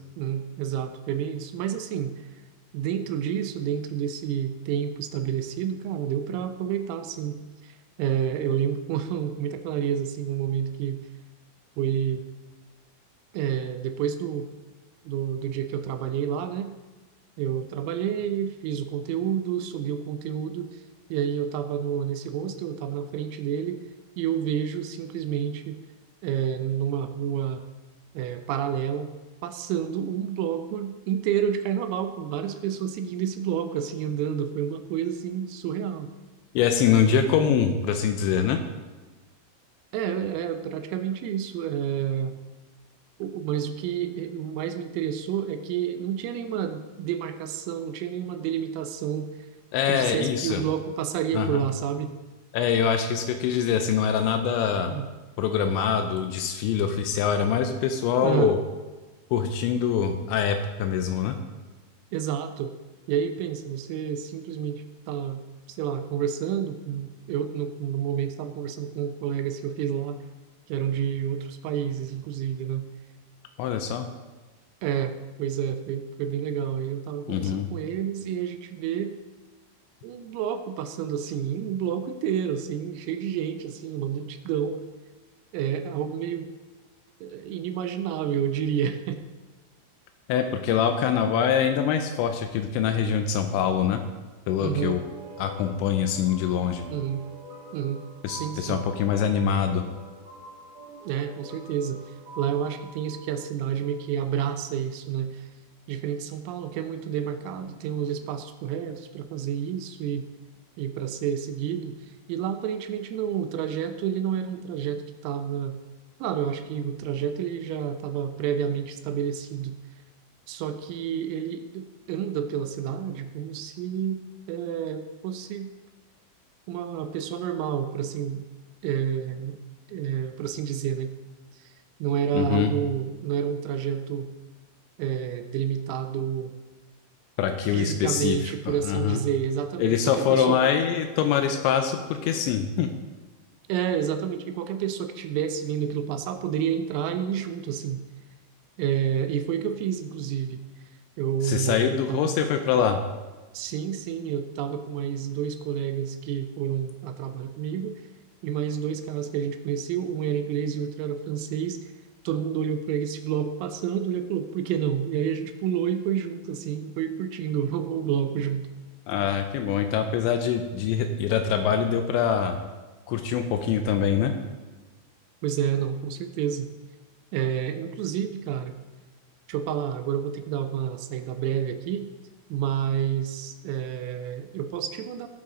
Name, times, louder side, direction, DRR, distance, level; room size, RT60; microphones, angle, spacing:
voice 1, 0.2-2.2 2.7-11.0 11.8-12.2 13.3-14.5 15.1-16.7 17.4-20.8 21.1-23.8 24.2-25.8 26.2-27.6 28.2-29.1 29.4-36.1 39.9-42.4 43.2-49.3 49.9-52.1 54.9-55.1 58.2-58.6 62.1-62.7 63.1-65.4 65.7-70.2 70.7-72.9 74.8-79.2 80.0-84.8 85.5-86.5 87.2-89.2 94.6-95.0 96.9-97.3 97.7-98.9 101.1-102.0 102.4-105.5 105.9-110.3 110.8-112.0 112.3-115.8 116.2-119.8 120.5-125.7 126.7-128.4 128.8-129.6 129.9-131.1 132.0-134.3 135.0-136.5 137.7-140.6 143.7-148.0 148.8-150.6 151.2-152.4 153.6-158.0 158.4-161.9 162.3-168.7 175.4-176.7 177.3-178.8 179.5-182.1 182.5-185.3, right 9 dB, 85° right, 8 dB, 3.3 m, -29 dB
voice 2, 36.6-38.6 49.7-50.6 51.3-51.6 52.5-54.9 55.4-58.6 59.3-61.4 73.6-74.1 77.3-77.7 90.3-94.0 94.5-95.0 95.4-96.9 98.2-99.9 132.3-132.7 137.4-139.2 139.8-143.0 151.4-153.0 169.1-172.6 173.1-174.3, left 8 dB, 90° left, 7 dB, 2.6 m, -24 dB
sound 1, 94.8-104.0, right 2 dB, 60° right, 6.1 m, -45 dB
17.5 x 8.3 x 3.8 m, 1.2 s
omnidirectional pair, 6.0 m